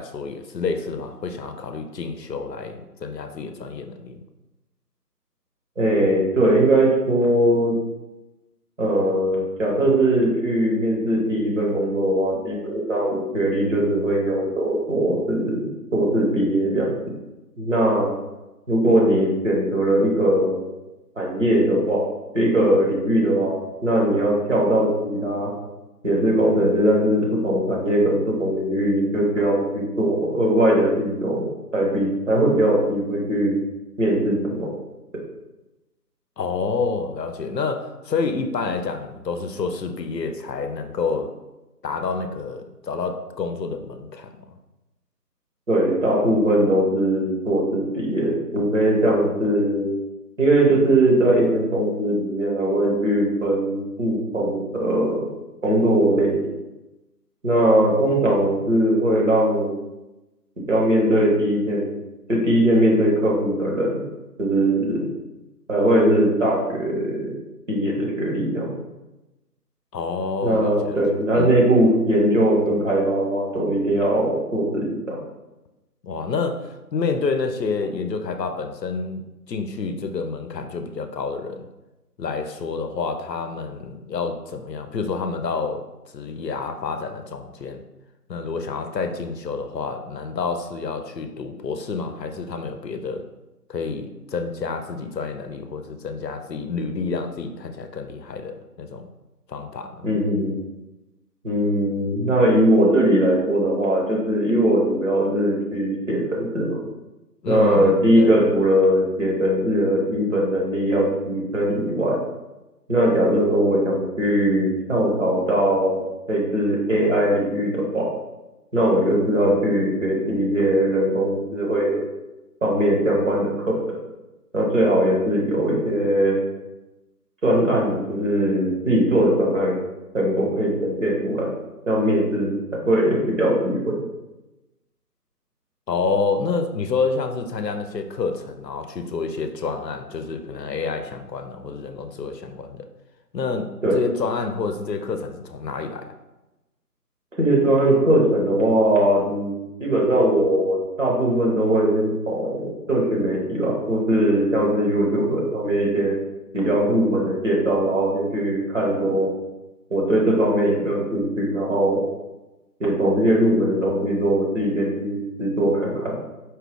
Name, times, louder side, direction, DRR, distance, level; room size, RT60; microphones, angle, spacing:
voice 1, 0.0-4.2 36.4-41.3 41.8-44.6 69.9-71.0 71.3-71.5 76.0-81.7 82.2-85.9 86.1-87.8 88.3-93.2 93.7-99.1 99.5-100.1 107.4-108.3 135.9-142.9 143.3-146.1, left 4 dB, 85° left, 7 dB, 0.6 m, -28 dB
voice 2, 5.8-7.7 8.8-15.7 15.9-17.0 17.6-18.1 18.7-20.7 21.2-22.0 22.3-25.5 26.0-31.4 31.7-33.6 34.0-34.7 45.7-49.9 50.4-55.2 55.6-56.3 57.4-59.8 60.7-61.9 62.3-63.9 64.4-65.1 65.7-67.3 67.7-68.7 70.4-75.2 100.0-100.6 101.4-106.8 107.5-112.2 112.9-116.0 116.3-118.0 118.7-122.0 122.6-123.8 124.5-126.4 127.4-129.8 130.1-131.5 131.9-132.6 132.9-133.9 143.8-144.0 147.4-156.1 156.5-159.3 159.9-162.0 162.8-166.2, right 1 dB, 50° right, -3 dB, 1.1 m, -20 dB
4.4 x 2.4 x 3.4 m, 1.0 s
figure-of-eight pair, 155°, 48 cm